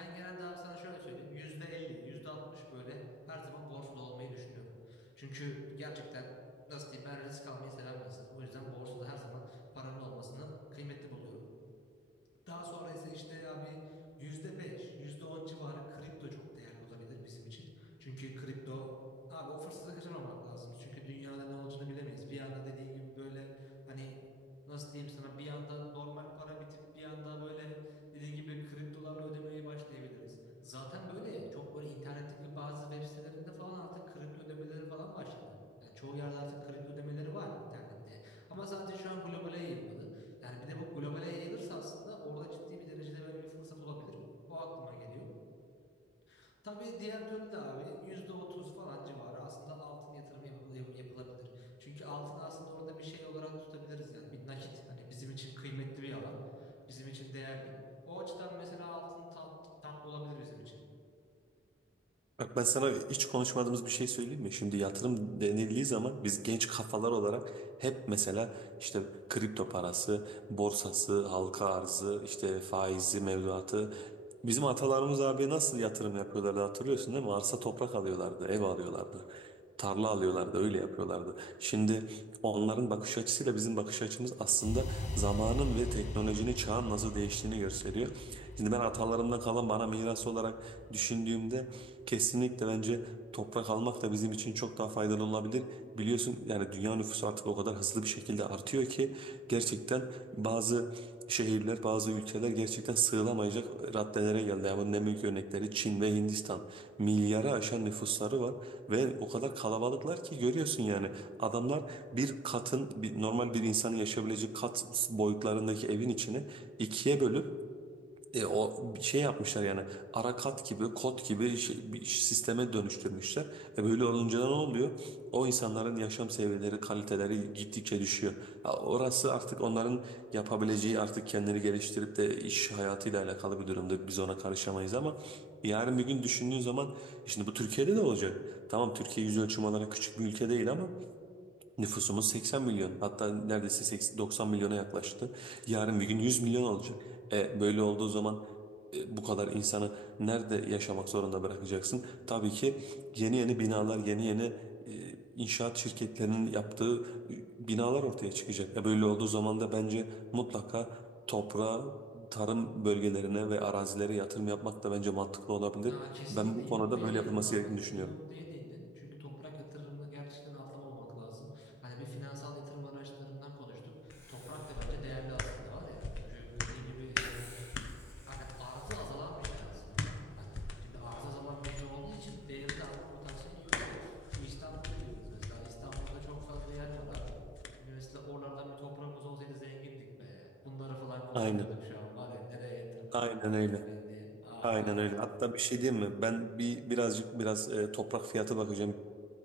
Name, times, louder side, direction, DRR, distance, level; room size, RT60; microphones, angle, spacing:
voice 1, 0.0-3.0 3.3-6.3 6.7-11.4 12.5-18.9 19.3-24.2 24.7-30.4 30.6-44.1 44.5-45.3 46.3-57.7 58.0-59.5 59.8-60.8 165.8-177.7 178.3-187.4 187.7-194.9, equal, 65° left, -1 dB, 1.7 m, -46 dB
voice 2, 62.4-74.1 74.4-79.5 79.8-117.5 118.3-140.9 141.8-148.4 148.9-154.5 154.9-161.0 161.3-166.0 166.3-168.1 191.3-191.7 193.1-193.8 194.6-198.9, right 3 dB, 30° right, 12 dB, 0.3 m, -33 dB
sound 1, 84.6-92.5, left 1 dB, 40° left, 0.7 m, -40 dB
sound 2, 174.1-187.8 188.2-188.3, left 3 dB, 80° left, 0.7 m, -43 dB
Writing, 174.1-174.9 177.1-179.1, left 2 dB, 15° left, 1.2 m, -56 dB
14.0 x 8.2 x 3.4 m, 2.5 s
head